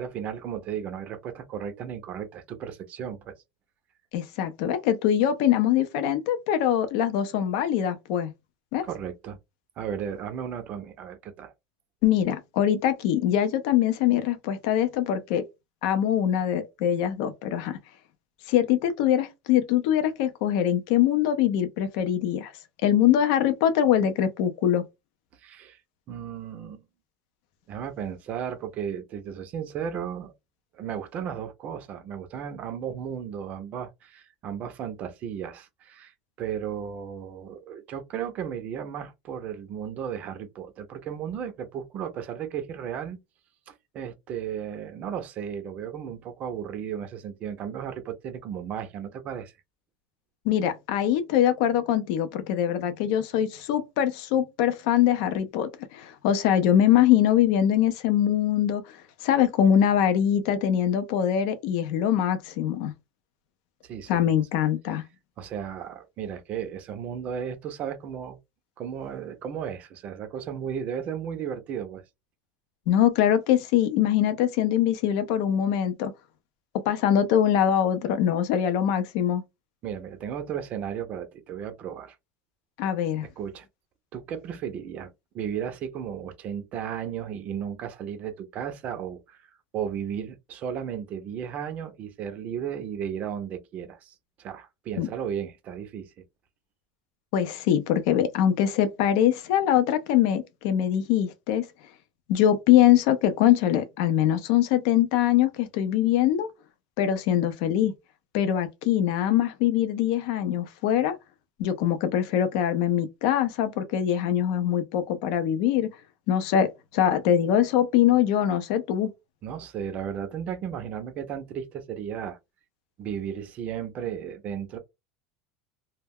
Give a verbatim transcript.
Al final, como te digo, no hay respuestas correctas ni incorrectas, es tu percepción, pues. Exacto, ¿ves? Que tú y yo opinamos diferente, pero las dos son válidas, pues. ¿Ves? Correcto. A ver, eh, hazme una tú a mí, a ver qué tal. Mira, ahorita aquí, ya yo también sé mi respuesta de esto porque amo una de, de ellas dos, pero ajá. Si a ti te tuvieras, si tú tuvieras que escoger en qué mundo vivir, preferirías, ¿el mundo de Harry Potter o el de Crepúsculo? Mm, déjame pensar, porque si te soy sincero, me gustan las dos cosas, me gustan ambos mundos, ambas, ambas fantasías, pero yo creo que me iría más por el mundo de Harry Potter, porque el mundo de Crepúsculo, a pesar de que es irreal, este, no lo sé, lo veo como un poco aburrido en ese sentido. En cambio, Harry Potter tiene como magia, ¿no te parece? Mira, ahí estoy de acuerdo contigo porque de verdad que yo soy súper, súper fan de Harry Potter. O sea, yo me imagino viviendo en ese mundo, ¿sabes? Con una varita, teniendo poderes y es lo máximo. O Sí, sea, me sí. encanta. O sea, mira, es que ese mundo es, tú sabes cómo, cómo, eh, cómo es. O sea, esa cosa es muy, debe ser muy divertido, pues. No, claro que sí. Imagínate siendo invisible por un momento o pasándote de un lado a otro. No, sería lo máximo. Mira, mira, tengo otro escenario para ti, te voy a probar. A ver. Escucha, ¿tú qué preferirías? ¿Vivir así como ochenta años y, y nunca salir de tu casa o, o vivir solamente diez años y ser libre y de ir a donde quieras? O sea, piénsalo bien, está difícil. Pues sí, porque ve, aunque se parece a la otra que me, que me dijiste, yo pienso que, cónchale, al menos son setenta años que estoy viviendo, pero siendo feliz. Pero aquí nada más vivir diez años fuera, yo como que prefiero quedarme en mi casa porque diez años es muy poco para vivir. No sé, o sea, te digo, eso opino yo, no sé tú. No sé, la verdad tendría que imaginarme qué tan triste sería vivir siempre dentro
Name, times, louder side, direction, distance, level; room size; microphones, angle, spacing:
voice 1, 0.0-3.3 8.8-9.4 9.8-11.5 25.4-25.8 26.1-26.8 27.7-30.3 30.7-43.2 43.7-49.5 63.8-64.3 65.4-68.4 68.8-72.0 79.8-82.2 83.4-83.7 84.1-96.1 119.4-122.4 123.0-124.8, right 8 dB, 35° right, 0.4 m, -35 dB
voice 2, 4.1-8.3 8.7-8.8 12.0-15.4 15.8-17.8 18.5-22.5 22.8-24.8 50.5-59.0 59.2-62.9 64.1-65.0 72.9-76.1 76.9-79.4 82.8-83.3 95.0-95.1 97.3-101.7 102.3-106.5 107.0-107.9 108.3-111.2 111.6-115.9 116.3-119.1, left 10 dB, 65° left, 0.5 m, -23 dB
2.2 x 2.1 x 3.4 m
supercardioid pair, 145°, 4 cm